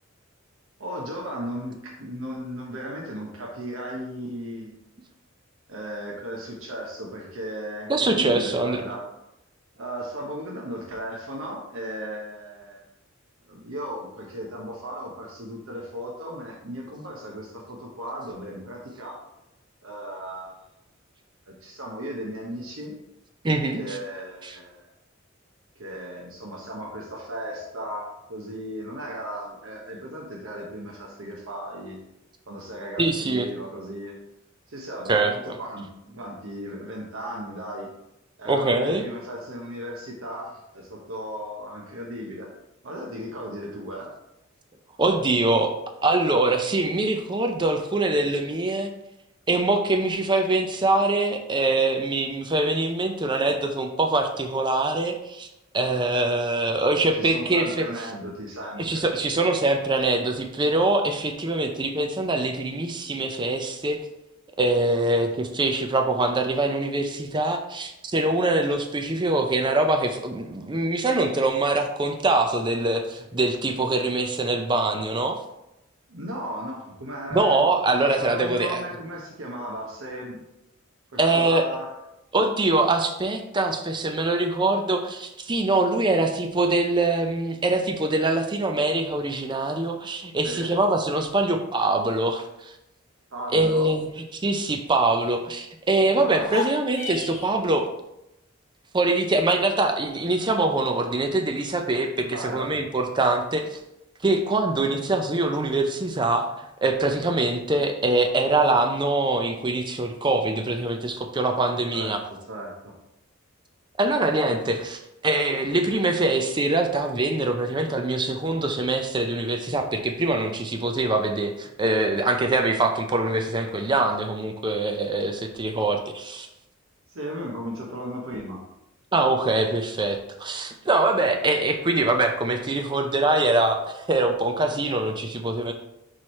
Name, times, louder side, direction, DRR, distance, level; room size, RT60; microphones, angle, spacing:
voice 1, 0.8-4.7 5.7-9.1 9.8-12.8 13.5-19.2 19.8-20.6 21.5-22.9 23.8-24.9 25.8-28.0 28.3-32.0 32.5-34.2 34.7-37.9 38.4-42.5 42.8-44.1 57.2-59.0 76.1-80.4 81.1-81.9 90.4-90.7 93.3-93.9 96.1-96.6 102.2-102.8 111.9-113.0 127.1-128.6, equal, 70° right, -2 dB, 0.9 m, -36 dB
voice 2, 7.9-8.8 23.4-24.0 24.4-24.6 33.0-33.5 35.1-35.3 38.5-39.0 45.0-45.7 46.0-48.9 49.5-55.5 55.7-57.8 58.8-64.0 64.6-75.4 77.3-78.8 81.2-81.7 82.3-92.7 93.5-97.9 98.9-103.8 104.2-106.5 106.8-112.2 114.0-126.5 129.1-135.7, right 2 dB, 25° right, 5 dB, 0.5 m, -23 dB
sound 1, 96.4-97.6, left 3 dB, 35° left, 1.0 m, -32 dB
4.8 x 4.6 x 4.2 m, 0.87 s
head